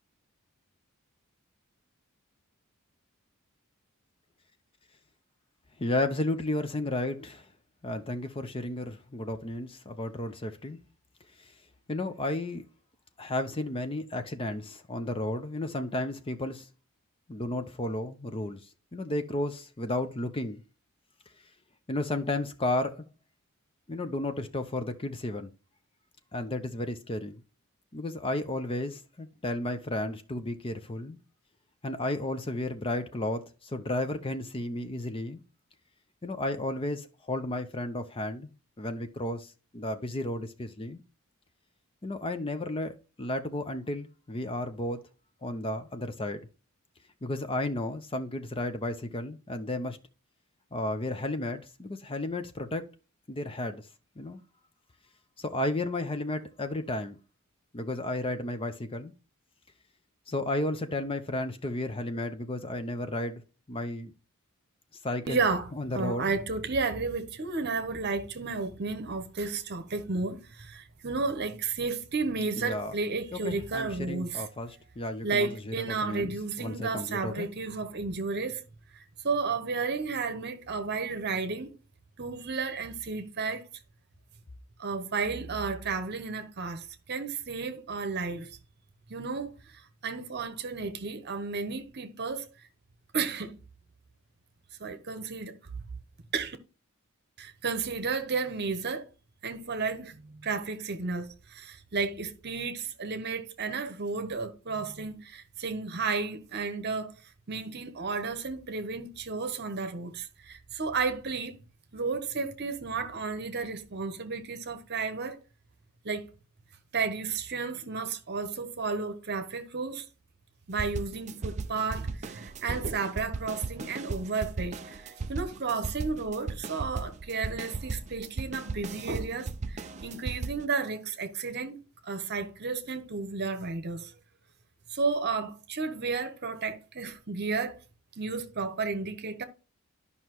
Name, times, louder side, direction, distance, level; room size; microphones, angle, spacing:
voice 1, 5.8-7.5 7.8-10.8 11.4-11.5 11.9-12.6 13.2-16.7 17.3-18.7 18.9-20.6 21.9-23.1 23.9-25.5 26.3-27.4 27.9-31.2 31.8-35.4 36.2-38.5 38.8-41.0 42.0-45.0 45.4-46.5 47.2-50.0 50.7-52.9 53.3-53.9 54.2-54.4 55.4-57.2 57.7-59.1 60.3-63.4 63.7-64.1 65.0-65.4 65.7-66.4 72.6-72.9 73.3-76.3 76.6-77.5, left 1 dB, 25° left, 0.6 m, -33 dB
voice 2, 65.3-74.4 75.2-78.6 78.9-81.8 82.2-83.7 84.8-88.6 89.1-92.5 93.1-93.6 94.8-95.6 96.3-96.6 97.4-99.1 99.4-107.1 107.5-111.6 111.9-115.4 116.0-116.3 116.9-120.0 120.7-131.8 132.0-134.1 134.9-137.8 138.2-139.4, right 4 dB, 50° right, 0.9 m, -32 dB
sound 1, 120.8-130.6, right 4 dB, 30° right, 0.4 m, -36 dB
11.5 x 5.5 x 3.0 m
head